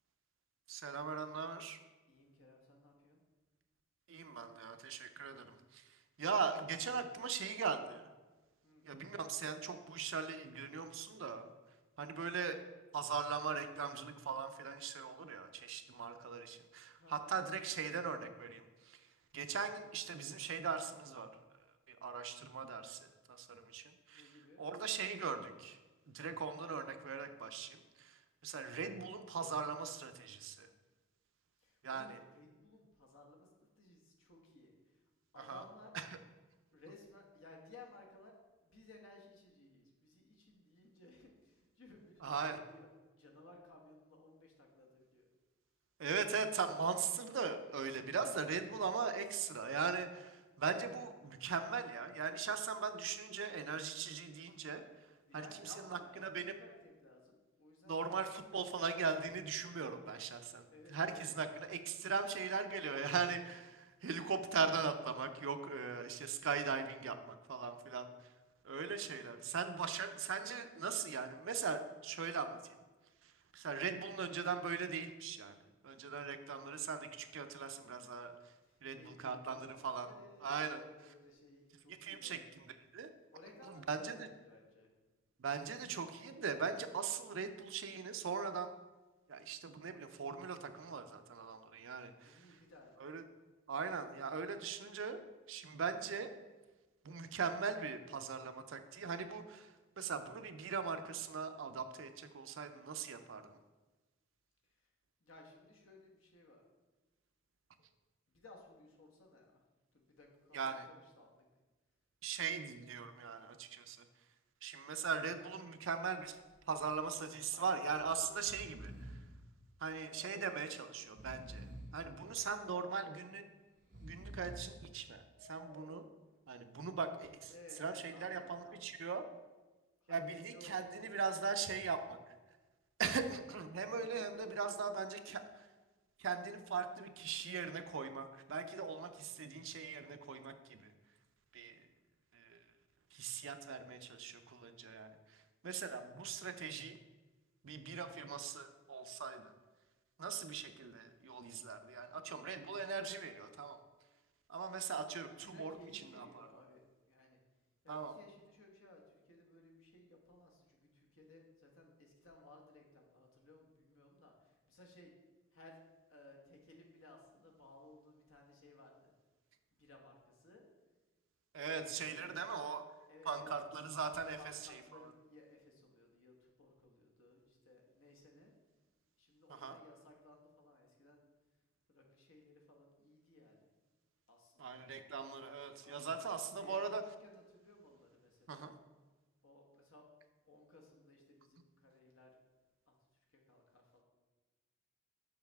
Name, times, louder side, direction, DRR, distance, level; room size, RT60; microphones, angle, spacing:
voice 1, 0.7-1.8 4.1-5.8 6.2-8.1 8.8-11.5 12.0-12.6 12.9-19.0 19.3-21.3 21.9-24.2 24.6-25.8 26.1-30.7 31.8-32.2 35.4-35.6 35.9-36.0 42.2-42.6 46.0-54.8 55.3-55.4 55.9-56.6 57.9-68.1 68.6-72.6 73.5-75.6 75.8-78.3 78.8-80.1 80.4-80.8 82.0-82.4 82.9-83.1 83.9-84.3 85.4-88.7 89.3-92.4 93.0-93.2 93.7-95.2 95.5-96.3 97.0-103.6 110.5-110.9 112.2-114.1 114.6-116.4 116.7-119.1 119.8-121.7 121.9-123.5 124.0-125.2 125.5-126.0 126.5-127.5 127.8-129.2 130.1-132.2 133.0-135.7 136.2-140.9 141.5-141.7 142.3-142.6 143.1-145.4 145.6-147.0 147.6-149.4 150.2-153.8 154.5-155.7 156.1-156.5 157.9-158.1 171.5-172.8 173.3-174.4 179.5-179.8 184.6-187.0 188.5-188.7, right 6 dB, 75° right, 9 dB, 0.5 m, -40 dB
voice 2, 2.1-3.2 8.6-8.9 16.9-17.4 24.1-24.6 31.6-33.5 33.8-35.0 35.3-36.0 36.7-38.3 38.6-45.2 55.2-58.7 60.7-61.3 78.6-82.5 83.3-84.9 92.2-93.0 98.2-98.4 104.8-104.9 105.2-106.6 108.3-109.6 109.9-111.4 116.8-117.1 117.5-117.8 127.5-128.8 130.0-131.2 133.8-134.7 155.2-157.4 157.8-165.1 165.5-165.8 166.1-169.1 169.8-170.6 171.7-172.4 173.1-173.6 174.3-178.5 179.2-181.2 181.9-183.7 184.3-184.9 185.8-186.2 186.6-188.8 189.4-190.1 190.5-192.4 192.9-193.0 193.3-194.0, left 2 dB, 90° left, 1 dB, 1.2 m, -60 dB
Breathing, 116.2-116.6 116.9-117.0 117.9-118.1 118.3-119.3 119.9-120.5 121.0-122.0 122.6-123.2 123.8-124.8 125.4-126.0, right 1 dB, 40° right, 1.1 m, -51 dB
6.7 x 5.5 x 3.4 m, 1.2 s
head